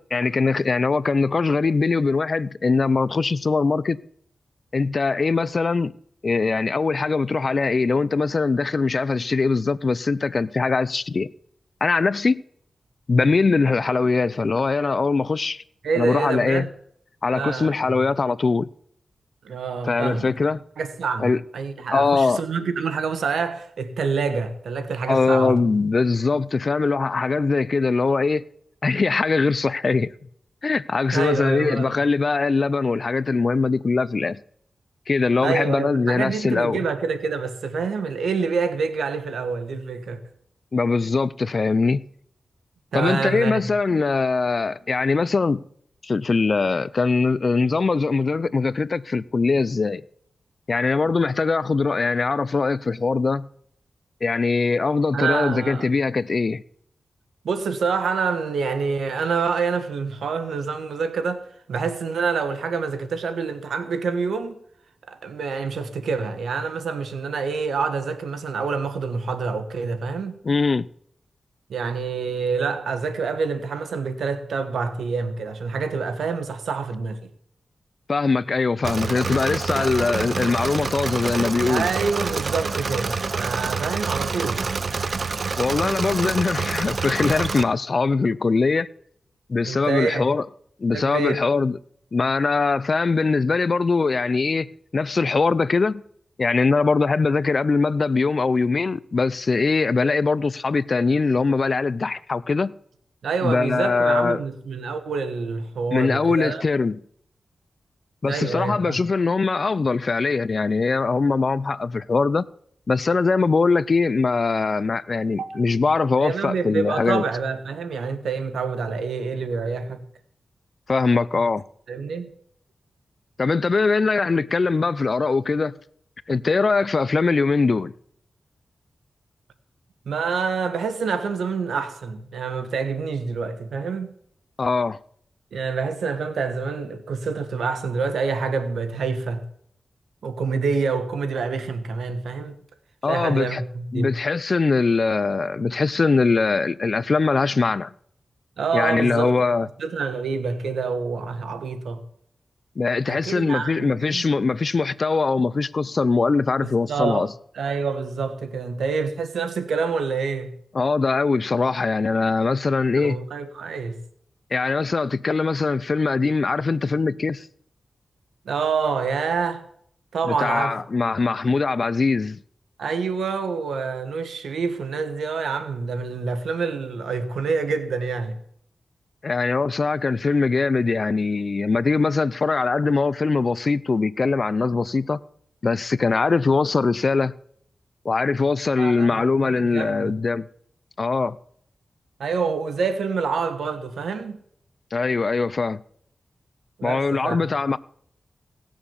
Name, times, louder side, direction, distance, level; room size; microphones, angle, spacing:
voice 1, 0.0-4.0 4.7-5.9 6.2-11.3 11.8-12.4 13.1-15.6 16.0-16.7 17.2-18.7 19.9-20.6 21.2-21.4 21.9-22.4 25.1-28.4 28.8-30.1 30.6-34.4 35.1-36.8 40.7-42.1 42.9-45.6 46.0-50.0 50.7-53.5 54.2-56.6 70.4-70.9 78.1-81.9 85.6-88.9 89.5-90.4 90.8-91.8 92.1-96.0 96.4-102.8 103.4-104.4 105.9-107.0 108.2-112.4 112.9-117.2 120.9-121.6 123.4-125.8 126.3-127.9 134.6-135.0 143.0-143.6 143.9-147.9 148.7-149.7 152.8-157.3 160.7-163.2 164.5-167.5 170.3-172.4 179.2-185.2 185.6-187.3 188.0-190.5 191.0-191.4 194.9-195.8 196.8-197.8, left 4 dB, 55° left, 0.6 m, -22 dB
voice 2, 15.8-16.7 17.3-18.0 19.4-20.4 20.8-25.6 31.1-32.0 35.4-40.2 42.9-43.7 55.1-55.8 57.4-64.6 65.1-70.4 71.7-77.3 81.7-84.6 89.6-90.3 90.9-91.4 103.2-106.6 108.3-109.0 115.4-115.7 116.2-120.0 121.9-122.3 130.1-134.1 135.5-139.4 140.2-142.6 143.1-144.1 148.6-149.5 149.8-152.0 153.1-154.2 156.6-157.3 157.5-160.5 163.0-164.0 168.4-169.6 170.1-170.8 172.8-178.4 188.8-190.2 192.2-194.4 196.8-197.5, right 5 dB, 90° right, 1.4 m, -27 dB
Engine / Mechanisms, 78.8-87.6, right 4 dB, 60° right, 0.8 m, -27 dB
17.5 x 7.2 x 7.1 m
cardioid pair, 45°, 0 cm